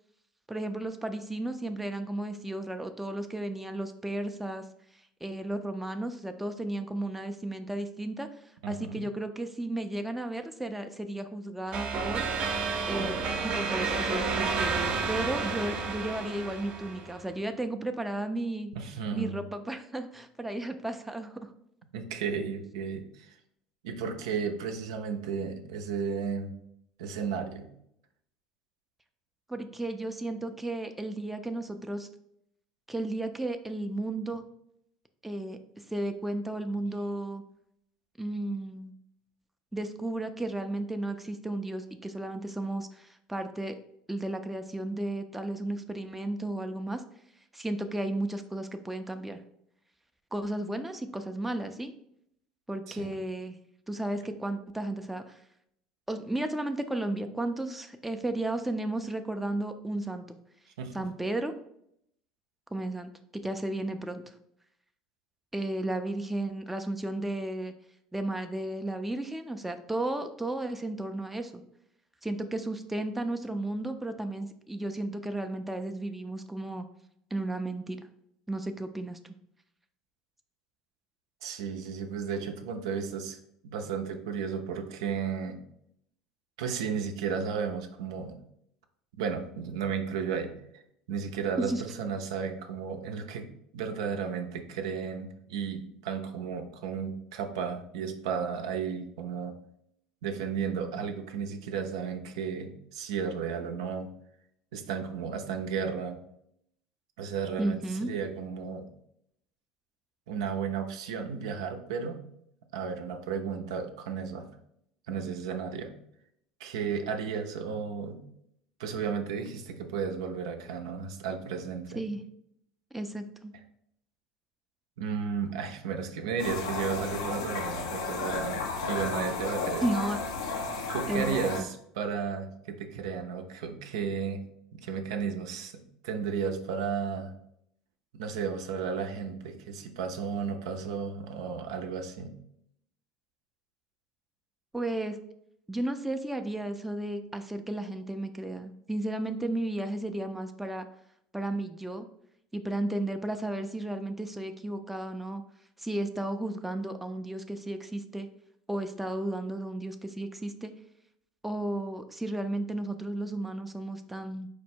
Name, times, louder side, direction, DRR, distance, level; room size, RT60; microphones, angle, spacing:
voice 1, 0.5-4.6 5.2-8.3 8.7-12.3 12.9-13.2 13.4-14.8 15.1-18.7 19.1-21.5 29.5-32.1 32.9-34.4 35.2-35.6 35.9-37.4 38.2-38.9 39.7-43.8 44.1-47.0 47.5-49.4 50.3-51.9 52.7-53.6 53.9-55.4 56.1-60.4 60.9-61.5 62.7-63.1 63.4-64.2 65.5-67.7 68.1-71.6 72.2-76.9 77.3-78.0 78.5-79.2 91.6-91.8 107.6-108.1 121.9-122.2 122.9-123.5 129.8-130.2 131.1-131.7 144.7-145.2 145.7-150.9 151.3-152.1 152.5-155.4 155.8-158.3 158.7-160.7 161.4-164.5, right 1 dB, 5° right, 7 dB, 0.4 m, -33 dB
voice 2, 8.6-9.0 18.7-19.5 21.9-23.3 23.8-26.5 27.0-27.7 52.9-53.1 60.8-60.9 81.4-83.4 83.6-85.6 86.6-88.4 89.2-90.8 91.1-93.5 93.7-99.5 100.2-104.1 104.7-106.2 107.2-108.9 110.3-112.2 112.7-114.4 115.1-115.9 116.6-118.2 118.8-122.0 125.0-129.9 130.9-134.4 134.7-137.3 138.1-142.3, right 6 dB, 80° right, 6 dB, 0.5 m, -33 dB
sound 1, 11.7-17.2, right 4 dB, 45° right, 0.7 m, -30 dB
sound 2, 126.4-131.6, left 4 dB, 85° left, 0.6 m, -33 dB
4.4 x 2.1 x 4.3 m, 0.72 s
hypercardioid pair, 85°, 3 cm